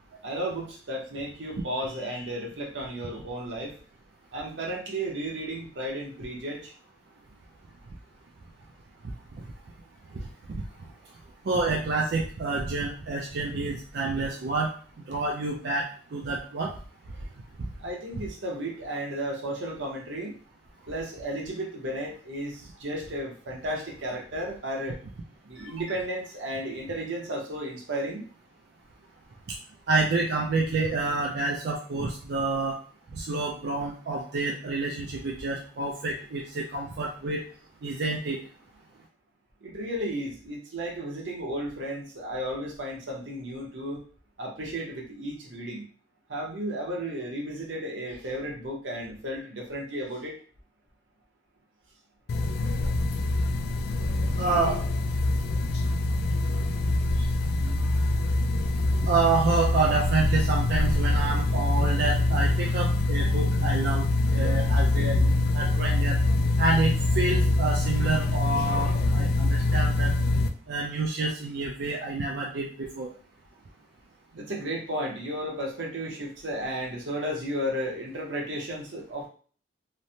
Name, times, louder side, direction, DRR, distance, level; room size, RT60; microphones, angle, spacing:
voice 1, 0.2-3.7 4.3-6.7 17.8-20.4 20.9-25.0 25.4-28.2 39.6-44.0 44.4-45.8 46.3-50.4 74.3-79.3, right 1 dB, 85° right, -1 dB, 0.8 m, -33 dB
voice 2, 10.2-10.6 11.5-14.7 15.1-15.9 16.1-16.7 18.1-18.2 29.9-32.8 33.1-37.4 37.8-38.4 54.4-54.8 59.0-65.2 65.5-66.2 66.6-70.1 70.7-73.1, right 3 dB, 60° right, -1 dB, 0.4 m, -28 dB
sound 1, 52.3-70.5, left 2 dB, 55° left, 0.3 m, -24 dB
3.1 x 2.1 x 2.7 m, 0.43 s
head